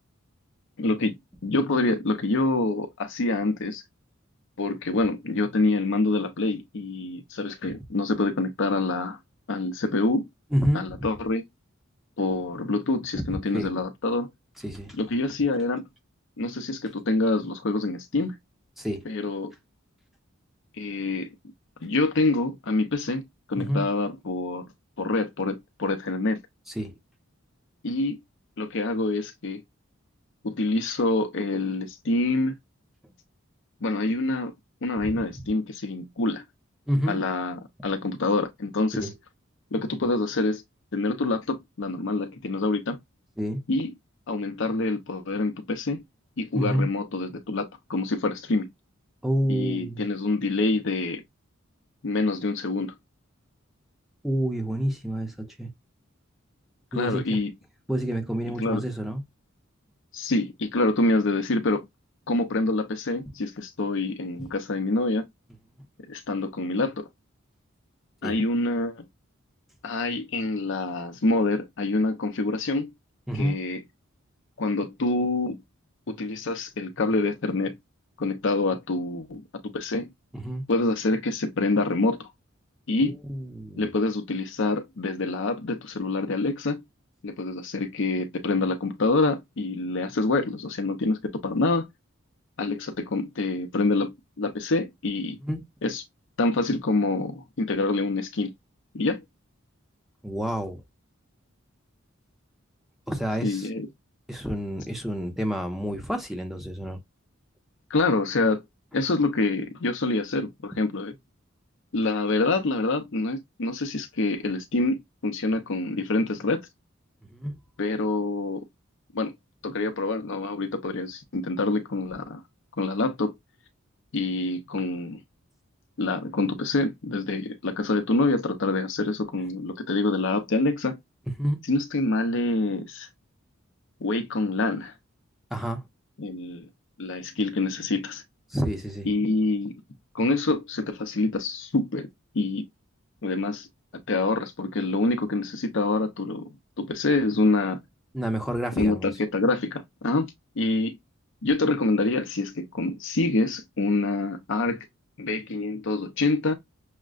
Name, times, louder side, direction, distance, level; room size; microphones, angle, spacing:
voice 1, 0.8-1.1 1.4-3.8 4.6-9.2 9.5-10.3 10.7-11.4 12.2-14.3 15.0-15.8 16.4-18.4 19.0-19.5 20.8-21.3 21.8-23.2 23.5-24.7 25.0-26.4 27.8-28.2 28.6-29.6 30.4-32.5 33.8-34.5 34.8-36.4 37.1-39.1 39.7-40.6 40.9-43.0 43.7-43.9 44.3-46.0 46.4-48.7 49.5-51.2 52.0-52.9 56.9-57.5 58.6-58.8 60.1-61.8 62.3-65.2 66.1-67.1 68.2-69.1 69.8-72.9 73.3-73.8 74.6-75.6 76.1-77.8 78.2-80.1 80.7-82.3 82.9-83.2 83.8-86.8 87.2-91.9 92.6-95.4 95.8-96.0 96.4-98.5 98.9-99.2 103.4-103.9 107.9-108.6 108.9-111.1 111.9-116.7 117.8-118.6 119.1-119.4 119.6-122.4 122.8-123.3 124.1-125.2 126.0-131.0 131.7-133.1 134.0-134.9 136.2-136.7 137.0-138.2 139.1-139.8 140.1-142.1 142.3-142.7 143.2-143.7 144.1-147.8 148.8-151.0 151.4-154.9 155.2-156.6, left 2 dB, 65° left, 0.7 m, -26 dB
voice 2, 10.5-10.8 13.1-13.2 13.5-13.7 14.6-15.0 18.8-19.1 23.6-23.9 26.8-26.9 36.9-37.2 39.0-39.1 43.4-43.6 46.5-46.9 49.2-50.1 54.2-55.7 56.9-57.4 57.9-59.2 68.2-68.4 73.3-73.6 80.3-80.6 83.0-83.8 95.4-95.6 100.2-100.8 103.1-103.7 104.3-107.0 117.3-117.5 131.4-131.6 135.5-135.8 138.5-139.1 148.1-149.1, equal, ahead, 0.8 m, -28 dB
6.3 x 2.2 x 2.4 m
head